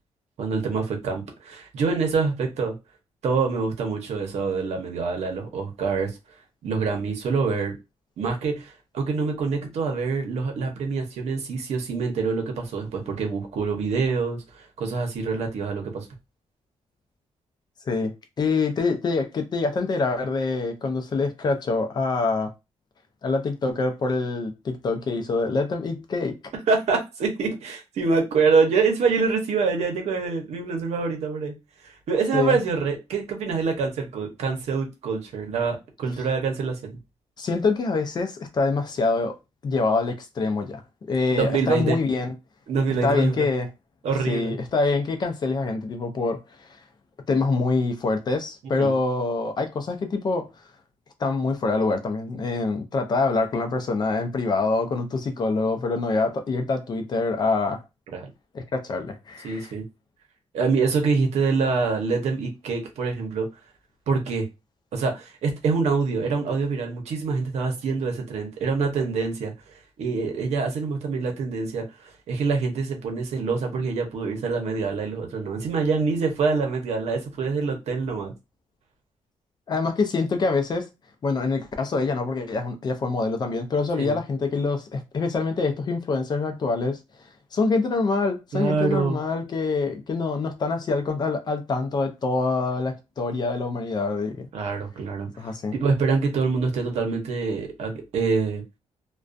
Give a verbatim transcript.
cuando el tema fue camp. Yo en esos aspectos, todo me gusta mucho eso de la Met Gala, de los Oscars, los Grammy, suelo ver, más que, aunque no me conecto a ver los- la premiación en sí, sí o sí me entero de lo que pasó después, porque busco los videos, cosas así relativas a lo que pasó. Sí. ¿Y te, te, que te llegaste a enterar de cuando se le escrachó a, a la TikToker por el TikTok que hizo de Let them eat cake? Sí, sí me acuerdo. Yo encima yo lo recibo a ella, ella es mi influencer favorita por ahí. Ese me Sí. pareció re. ¿Qué, qué opinas de la cancel, cul- cancel culture? La cultura de cancelación. Siento que a veces está demasiado llevado al extremo ya. Eh, está muy dos mil veinte, bien, está dos mil veinte por bien ejemplo. que, sí, Horrible. está bien que canceles a gente tipo por temas muy fuertes, Ujú. pero hay cosas que tipo están muy fuera de lugar también. Eh, trata de hablar con la persona en privado, con tu psicólogo, pero no ir a, irte a Twitter a Real. escracharle. Sí, sí. A mí eso que dijiste de la Let Them Eat Cake, por ejemplo, ¿por qué? O sea, es, es un audio, era un audio viral, muchísima gente estaba haciendo ese trend, era una tendencia. Y eh, ella hace nomás también la tendencia, es que la gente se pone celosa porque ella pudo irse a la Met Gala y los otros no. Encima ya ni se fue a la Met Gala, eso fue desde el hotel nomás. Además que siento que a veces, bueno, en el caso de ella no, porque ella, es un- ella fue modelo también, pero se olvida la Sí, gente que los, es- especialmente estos influencers actuales, son gente normal, son gente claro. normal que, que no, no están así al, con- al, al tanto de toda la historia de la humanidad y Claro, claro. cosas así. Tipo, esperan que todo el mundo esté totalmente ac- eh,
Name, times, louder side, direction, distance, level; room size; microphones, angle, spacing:
voice 1, 0.4-2.8 3.2-6.2 6.6-7.7 8.2-16.1 26.7-31.5 31.8-37.0 41.3-42.0 42.7-43.5 44.0-44.6 48.8-48.9 58.1-58.3 59.4-59.9 60.5-63.5 64.1-64.5 64.9-78.3 83.9-84.2 88.5-89.2 94.5-95.3 95.7-98.6, right 4 dB, 70° right, 0.7 m, -25 dB
voice 2, 18.4-22.5 23.2-26.4 32.3-32.6 37.4-39.4 39.6-40.8 41.1-42.3 43.0-43.7 44.3-46.8 47.3-50.5 51.2-57.8 58.5-59.7 79.7-80.9 81.2-87.0 87.5-94.5 95.4-95.7, left 3 dB, 40° left, 0.4 m, -25 dB
2.4 x 2.2 x 2.5 m
wide cardioid pair, 160°, 12 cm